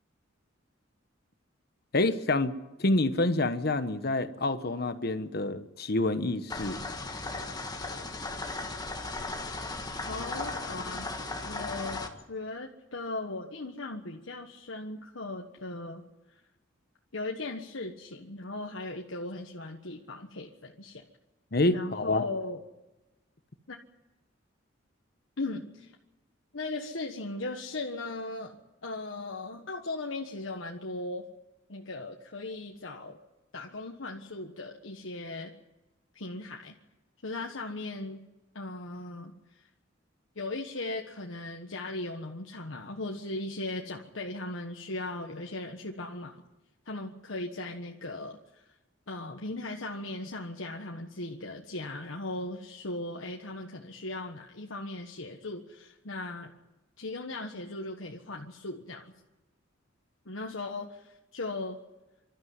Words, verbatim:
诶，想听你分享一下你在澳洲那边的奇闻异事。好啊，我觉得我印象比较深刻的有一件事情，然后还有一个我很喜欢的地方可以分享。诶，然好啊。后那那个事情就是呢，呃，澳洲那边其实有蛮多那个可以找打工换宿的一些平台，就是它上面，嗯、有一些可能家里有农场啊，或者是一些长辈他们需要有一些人去帮忙，他们可以在那个呃平台上面上架他们自己的家，然后说，哎，他们可能需要哪一方面的协助，那提供这样的协助就可以换宿这样子。我那时候就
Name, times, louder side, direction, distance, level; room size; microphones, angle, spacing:
voice 1, 1.9-2.5 2.8-6.8 21.5-22.3, left 2 dB, 55° left, 1.1 m, -27 dB
sound 1, 6.5-12.1, left 2 dB, 20° left, 1.7 m, -36 dB
voice 2, 10.1-11.2 11.4-12.0 12.3-16.0 17.1-21.0 21.7-22.6 23.7-23.8 25.4-25.9 26.5-31.3 31.7-33.2 33.5-35.5 36.1-36.7 37.2-38.2 38.5-39.3 40.3-46.3 46.8-48.6 49.1-56.5 57.0-59.1 60.2-61.8, left 2 dB, 90° left, 1.4 m, -38 dB
27.5 x 13.0 x 9.5 m
head